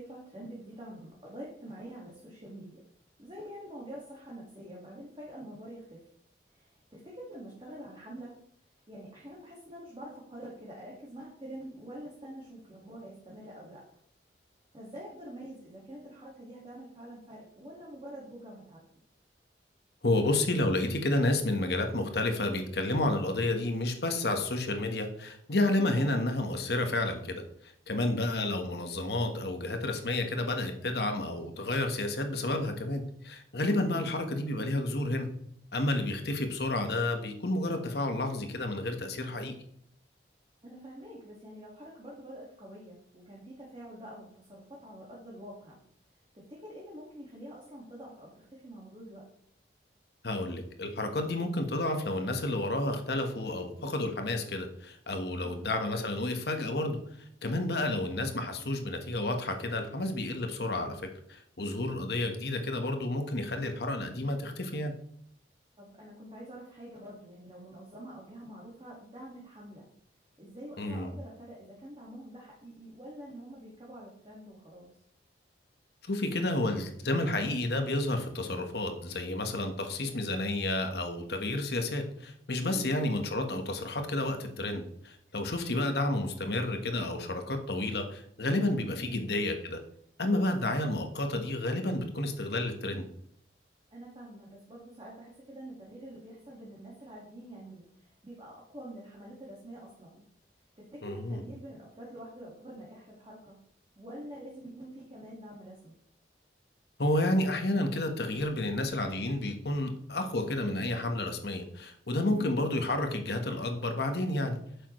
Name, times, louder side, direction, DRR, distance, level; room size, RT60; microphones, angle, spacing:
voice 1, 0.0-2.8 3.2-6.0 6.6-8.3 8.9-13.8 14.7-18.8 33.8-34.1 40.6-49.2 55.4-55.6 65.8-69.9 70.4-74.9 82.6-82.8 88.9-89.2 93.9-100.2 100.8-103.6 104.0-105.9 112.2-112.5, right 1 dB, 25° right, -5 dB, 1.8 m, -46 dB
voice 2, 20.0-35.3 35.7-39.5 50.2-57.0 57.4-61.0 61.3-64.9 70.8-71.1 76.1-89.8 90.2-93.0 101.0-101.4 107.0-114.6, left 2 dB, 65° left, 5 dB, 1.2 m, -30 dB
9.0 x 6.9 x 3.1 m, 0.68 s
head